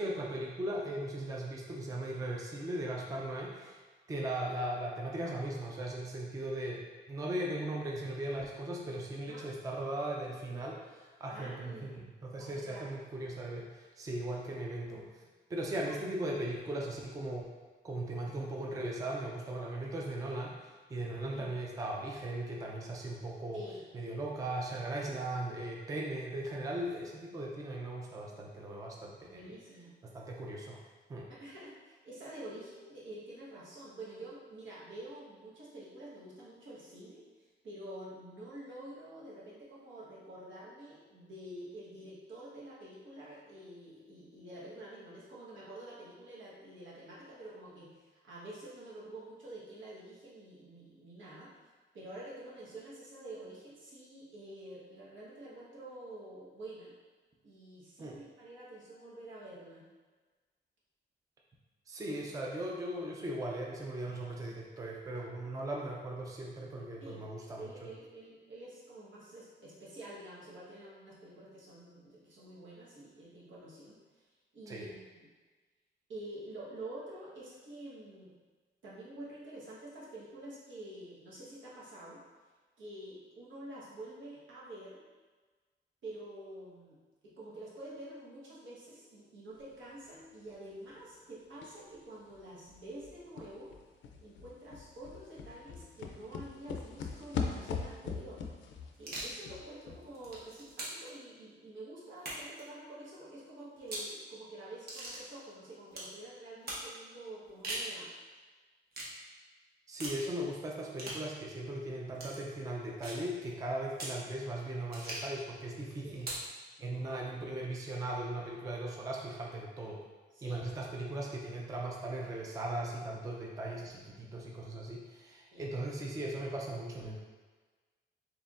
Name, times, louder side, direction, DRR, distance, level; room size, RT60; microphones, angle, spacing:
voice 1, 0.0-3.8 4.1-15.2 15.5-17.5 17.8-20.6 20.9-23.6 23.9-29.6 30.0-30.8 31.1-31.3 58.0-58.2 61.9-67.9 74.7-74.9 109.9-116.3 116.8-120.0 120.4-127.2, right 1 dB, 20° right, -2 dB, 0.4 m, -38 dB
voice 2, 11.3-12.0 12.4-12.8 14.9-15.3 15.9-16.0 21.3-21.5 23.5-23.8 24.9-25.2 29.3-29.9 31.3-51.5 51.9-56.9 57.4-59.8 62.1-62.2 67.0-67.2 67.6-74.2 74.5-75.3 76.1-78.3 78.8-82.2 82.8-85.0 86.0-87.0 87.2-93.7 94.2-98.4 99.0-108.1 116.0-116.2 120.3-120.6 121.1-121.3 125.5-125.6, right 1 dB, 80° right, -7 dB, 1.3 m, -48 dB
sound 1, 91.6-92.0 92.3-92.4 92.7-100.4 100.7-100.8, left 5 dB, 85° left, 0.4 m, -41 dB
sound 2, 98.9-99.4 100.0-101.1 102.2-102.6 103.8-104.1 104.9-105.2 105.9-106.1 106.7-106.9 107.4-107.9 108.9-109.1 110.0-110.2 111.0-111.2 112.1-112.4 113.0-113.3 113.9-114.2 114.9-115.4 116.2-116.5, right 1 dB, 55° right, 0.9 m, -40 dB
4.3 x 3.4 x 2.4 m, 1.3 s
wide cardioid pair, 165°, 19 cm